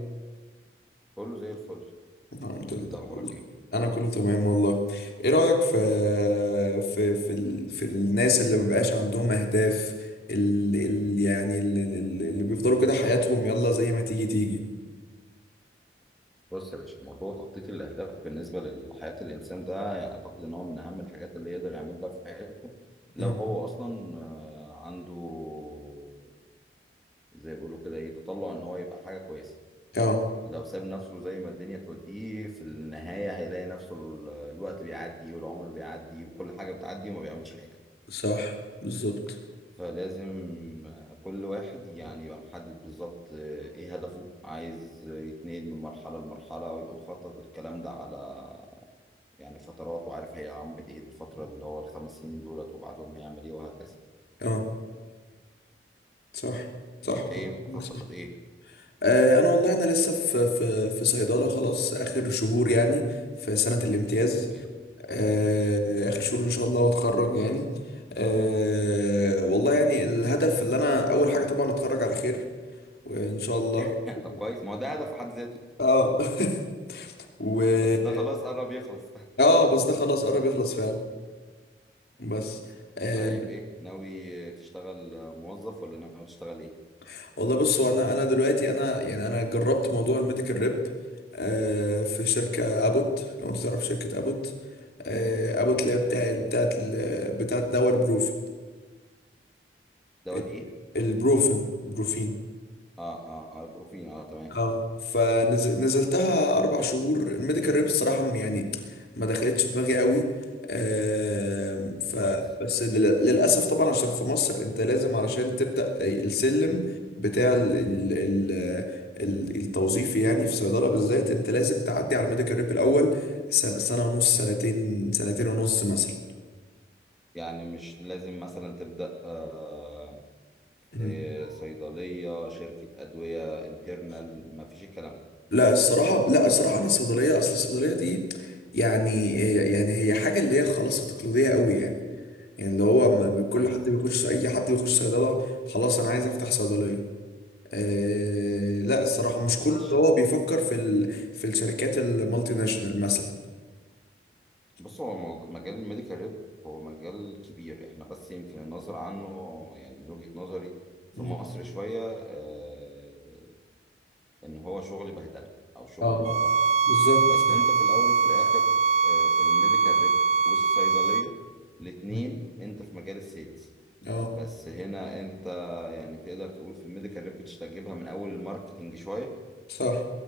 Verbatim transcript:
كله زي الفل. الحمد لله. أخبارك إيه؟ أنا كله تمام والله. إيه رأيك في في في, ال... في الناس اللي مبيبقاش عندهم أهداف، اللي اللي يعني اللي, اللي بيفضلوا كده حياتهم يلا زي ما تيجي تيجي. بص يا باشا، موضوع تخطيط الأهداف بالنسبة لحياة الإنسان ده يعني أعتقد إن هو من أهم الحاجات اللي يقدر يعملها في حياته. لو مم. هو أصلا آه، عنده زي ما بيقولوا كده إيه تطلع إن هو يبقى حاجة كويسة. اه. لو ساب نفسه زي ما الدنيا توديه في النهاية هيلاقي نفسه ال- الوقت بيعدي والعمر بيعدي وكل حاجة بتعدي وما بيعملش حاجة. صح. بالظبط. فلازم كل واحد يعني يبقى محدد بالظبط ايه هدفه، عايز يتنقل من مرحلة لمرحلة ويبقى مخطط الكلام ده على يعني فترات، وعارف هيعمل ايه في الفترة اللي هو الخمس سنين دولت وبعدهم هيعمل ايه وهكذا. اه. صح. صح. انت ايه صح. مخطط ايه؟ آه، انا والله انا لسه في في في صيدله، خلاص اخر شهور يعني في سنه الامتياز. آه، اخر شهور ان شاء الله واتخرج يعني. آه، والله يعني الهدف اللي انا اول حاجه طبعا اتخرج على خير وان شاء الله. طب كويس، ما هو ده هدف في حد ذاته. اه. و بس ده خلاص قرب يخلص. اه بس ده خلاص قرب يخلص فعلا. بس طيب آه، ايه ناوي تشتغل موظف ولا ناوي تشتغل ايه؟ والله بص، هو انا انا دلوقتي انا يعني انا جربت موضوع الميديكال ريب في شركه ابوت، لو انت تعرف شركه ابوت. آه، ابوت اللي هي بتاعت بتاعت ال- بتاعت دواء البروفين. دواء ايه؟ البروفين بروفين. اه اه اه البروفين، اه تمام. اه، فنزلتها اربع شهور. الميديكال ريب الصراحه يعني ما دخلتش دماغي قوي. آه، كويس. فبس لل- للاسف طبعا عشان في مصر انت لازم علشان تبدا السلم بتاع ال- ال- ال- ال- التوظيفي يعني في صيدله بالذات، انت لازم تعدي على الميديكال ريب الاول. سنه سنة ونص، سنتين سنتين ونص مثلا. يعني مش لازم مثلا تبدأ آه، مم. في صيدلية شركة أدوية انترنال، ما فيش الكلام ده. لا الصراحة، لا الصراحة أنا الصيدلية، أصل الصيدلية دي يعني يعني هي حاجة اللي هي خلاص تقليدية قوي يعني. يعني اللي هو ما- كل حد بيخش، أي حد بيخش صيدلة خلاص أنا عايز أفتح صيدلية. آه لا الصراحة مش كله اللي ماشي. هو بيفكر في ال في الشركات المالتي ناشونال مثلا. بص هو مو- مجال الميديكال ريب هو مجال كبير، احنا بس يمكن النظر عنه يعني من وجهة نظري في مم. مصر شوية آه، ان هو شغل بهدلة او شغل اه مرمطة. بالظبط. بس انت في الاول وفي الاخر آه، الميديكال ريب والصيدلية الاتنين انت في مجال السيلز. اه. بس هنا انت يعني تقدر تقول في الميديكال ريب بتشتغلها من اول الماركتنج شويه. صح.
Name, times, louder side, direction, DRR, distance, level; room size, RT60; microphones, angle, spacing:
voice 1, 1.2-1.8 2.8-3.4 16.5-22.8 23.2-26.3 27.3-29.5 30.5-37.7 39.8-48.8 49.4-53.9 57.1-58.3 64.5-64.6 73.8-75.6 77.8-79.3 83.1-86.7 100.2-100.7 103.0-104.5 112.2-112.4 127.3-130.2 131.0-135.2 143.5-143.7 149.6-149.9 154.8-156.4 156.6-160.7 161.2-163.5 164.4-165.5 165.7-166.5 167.2-168.8 169.0-171.4 171.8-173.7 174.3-179.4, equal, ahead, 1 dB, 2.3 m, -38 dB
voice 2, 2.3-2.9 3.2-3.3 3.7-9.9 10.3-14.6 23.2-23.3 29.9-30.2 38.1-38.5 38.8-39.2 54.4-54.7 56.4-56.6 57.0-57.3 57.7-57.8 59.0-63.1 63.4-64.5 65.1-67.7 68.1-72.4 73.0-73.9 75.8-76.6 76.9-77.1 77.4-78.2 79.4-81.0 82.2-82.6 83.0-83.4 87.1-90.8 91.3-94.5 95.0-98.3 100.3-100.4 100.9-102.4 104.5-104.8 105.1-108.7 109.2-110.3 110.7-116.8 117.2-118.9 119.2-123.2 123.5-126.1 130.9-131.2 135.5-141.9 142.6-147.0 147.7-153.3 161.1-161.3 166.0-166.2 166.9-167.6 172.1-172.2 174.0-174.3 179.7-180.0, left 1 dB, 65° left, 3 dB, 3.1 m, -25 dB
sound 1, 166.3-171.3, right 5 dB, 40° right, 0.7 m, -22 dB
21.5 x 14.5 x 9.2 m, 1.4 s
head